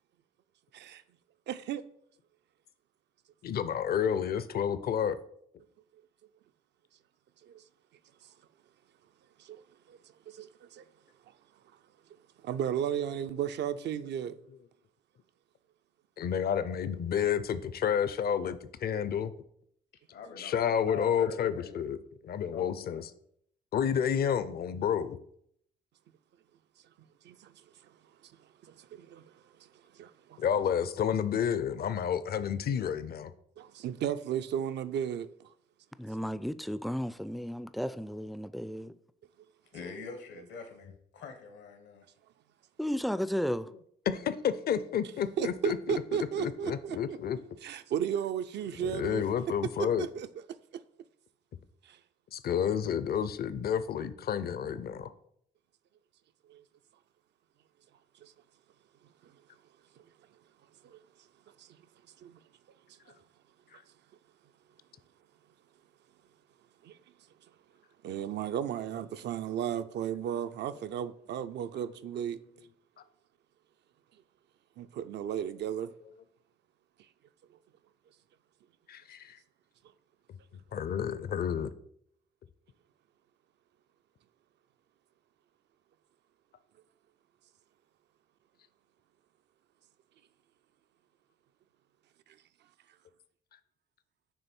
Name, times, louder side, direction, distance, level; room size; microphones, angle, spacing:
voice 1, 1.5-1.8 7.4-7.6 9.4-9.6 9.9-10.0 10.3-10.8 12.4-14.4 27.2-27.5 27.8-27.9 28.2-28.3 28.6-29.3 29.6-30.4 33.6-35.3 45.4-47.2 47.6-49.2 49.8-50.3 50.7-50.8 51.8-52.0 56.5-56.6 58.2-58.3 59.2-59.3 60.8-61.0 61.6-61.7 62.2-62.4 66.8-67.0 68.0-72.4 74.8-75.9, right 9 dB, 65° right, 0.4 m, -34 dB
voice 2, 3.4-5.2 16.2-19.3 20.4-22.0 22.2-23.0 23.7-25.2 30.4-33.3 44.1-47.4 48.8-50.1 52.3-55.1 63.7-63.8 78.9-79.4 80.7-81.7, left 8 dB, 55° left, 0.5 m, -30 dB
voice 3, 20.1-21.8 22.5-23.0 39.7-42.1, left 5 dB, 75° left, 1.1 m, -44 dB
voice 4, 36.0-38.9 42.8-43.7, equal, ahead, 0.3 m, -33 dB
7.0 x 3.2 x 4.4 m
supercardioid pair, 70°, 19 cm